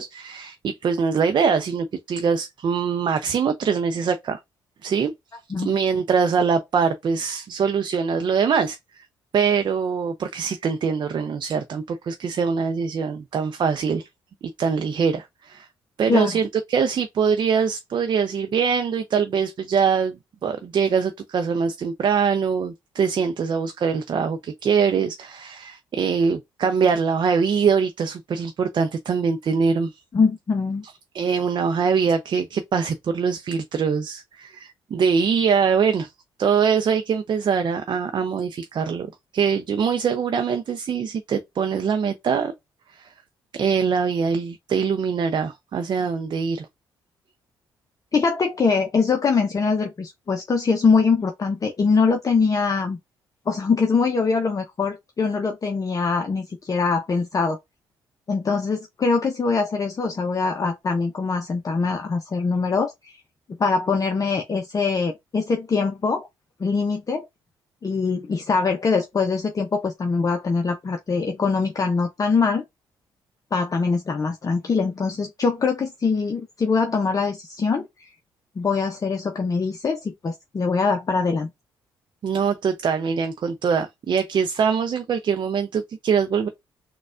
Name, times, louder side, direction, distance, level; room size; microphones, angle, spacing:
voice 1, 0.0-4.4 4.8-5.1 5.6-8.8 9.3-14.1 14.4-15.7 16.0-29.9 31.1-36.1 36.4-39.1 39.3-42.5 43.0-43.1 43.5-46.7 82.2-86.5, right 6 dB, 50° right, 0.5 m, -23 dB
voice 2, 30.1-30.8 48.1-53.0 53.5-57.6 58.3-63.1 63.5-66.3 66.6-67.3 67.8-72.6 73.5-78.1 78.6-81.5, left 4 dB, 35° left, 0.6 m, -23 dB
4.0 x 2.3 x 2.4 m
hypercardioid pair, 50°, 10 cm